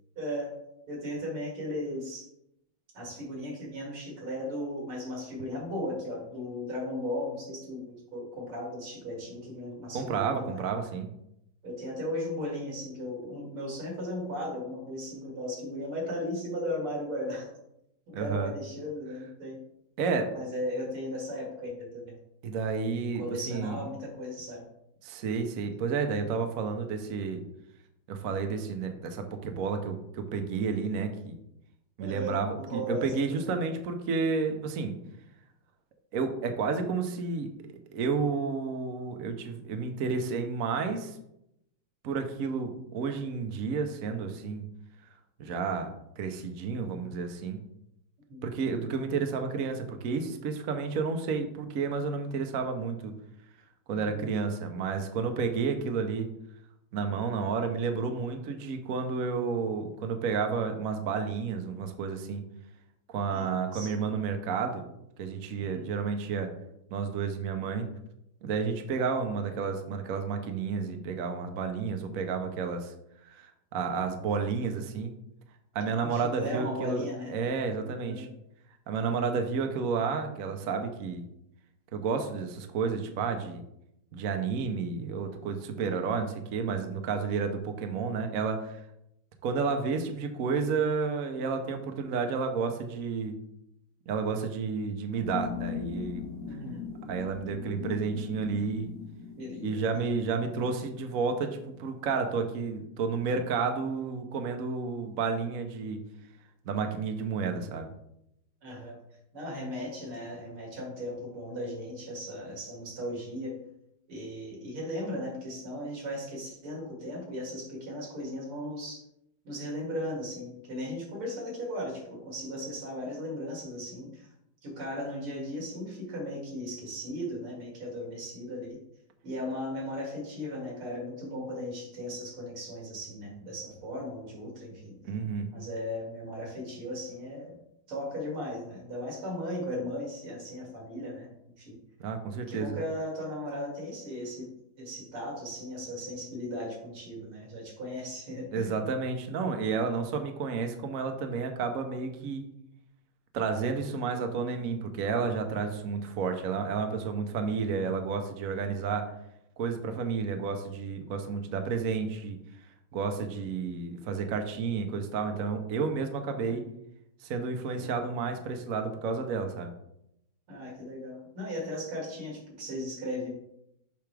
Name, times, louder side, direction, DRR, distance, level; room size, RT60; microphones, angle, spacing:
voice 1, 0.2-0.5 0.9-2.3 2.9-10.6 11.6-17.5 18.1-19.6 20.3-22.2 23.2-24.7 32.0-33.4 48.3-48.4 53.9-54.3 63.3-64.0 65.6-65.8 76.0-77.3 78.0-78.3 96.4-96.9 99.4-100.1 108.6-109.0 109.3-113.6 114.1-119.0 119.4-124.3 124.6-128.8 129.2-134.9 135.5-137.6 137.9-141.3 141.6-141.8 142.5-144.5 144.8-148.8 163.6-163.8 166.5-166.6 167.8-168.0 170.5-173.3, left 1 dB, 80° right, -2 dB, 3.3 m, -37 dB
voice 2, 9.9-11.1 18.1-18.5 20.0-20.3 22.4-23.8 25.0-27.4 28.1-31.4 32.0-34.9 36.1-37.5 37.9-41.2 42.0-44.6 45.4-47.6 48.4-53.1 53.9-56.3 56.9-62.4 63.1-64.8 65.2-66.5 66.9-67.9 68.4-72.9 73.2-75.1 75.7-78.3 78.9-81.2 81.9-83.6 84.1-88.8 89.4-93.4 94.1-96.2 97.1-98.9 99.6-106.0 106.7-107.9 135.0-135.5 142.0-142.8 148.5-152.5 153.3-159.1 159.6-162.4 162.9-166.6 167.2-169.7, right 5 dB, 60° right, 6 dB, 0.9 m, -31 dB
sound 1, 95.1-102.0, left 6 dB, 40° left, 2.3 m, -40 dB
6.9 x 5.9 x 3.3 m, 0.80 s
omnidirectional pair, 2.3 m